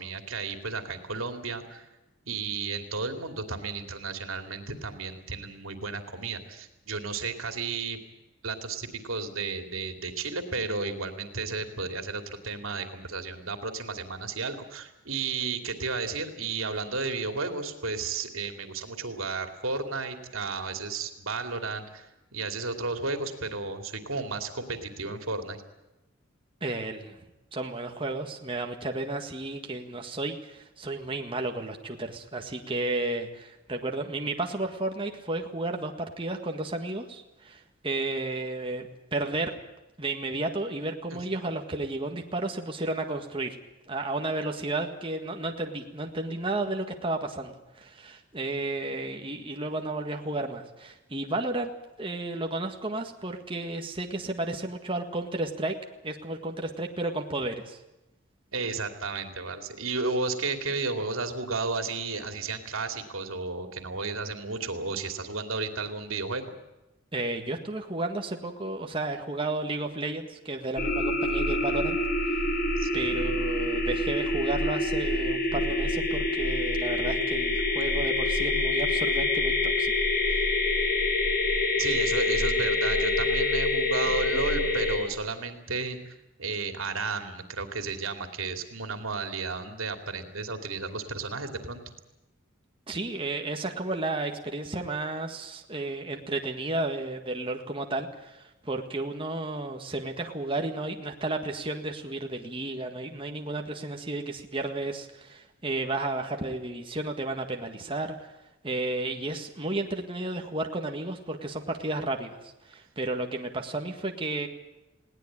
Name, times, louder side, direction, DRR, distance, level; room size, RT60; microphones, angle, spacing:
voice 1, 0.0-1.9 2.3-8.0 8.4-22.1 22.3-25.6 41.1-41.2 58.5-66.4 72.8-73.4 81.7-91.8, right 4 dB, 90° right, 6 dB, 2.7 m, -33 dB
voice 2, 26.6-27.2 27.5-39.6 40.0-43.6 43.9-51.7 52.0-55.7 56.0-57.8 67.1-72.0 72.9-79.9 80.3-80.5 92.9-108.4 108.6-114.5, right 2 dB, 25° right, 3 dB, 1.7 m, -32 dB
sound 1, 70.8-85.0, left 2 dB, 45° left, 5.8 m, -26 dB
21.0 x 18.0 x 8.8 m, 0.98 s
head